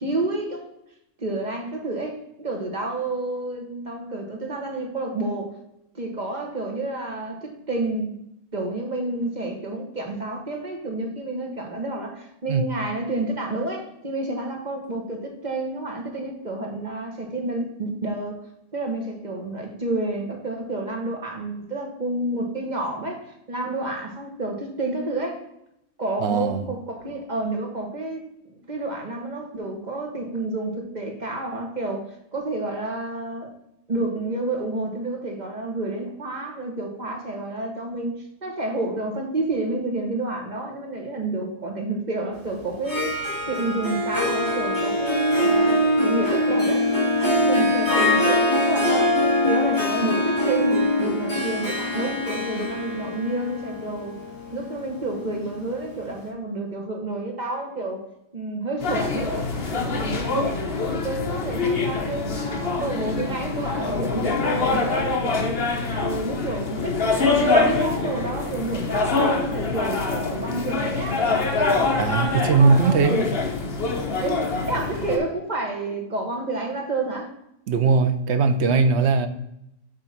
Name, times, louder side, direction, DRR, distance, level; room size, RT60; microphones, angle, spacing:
voice 1, 0.0-0.7 1.2-5.5 5.9-8.2 8.5-18.4 18.7-25.4 26.0-28.2 28.7-32.0 32.3-33.5 33.9-46.9 47.5-49.1 49.4-54.1 54.5-58.0 58.3-60.6 61.0-65.6 65.9-71.2 72.5-73.3 74.2-77.3, right 2 dB, 35° right, 1 dB, 1.4 m, -29 dB
voice 2, 26.2-26.6 72.0-73.2 77.7-79.3, right 4 dB, 60° right, 9 dB, 0.9 m, -19 dB
Harp, 42.7-55.6, left 1 dB, 15° left, 2.1 m, -23 dB
sound 1, 58.8-75.2, left 3 dB, 50° left, 1.3 m, -25 dB
7.5 x 3.8 x 5.8 m, 0.82 s
omnidirectional pair, 1.4 m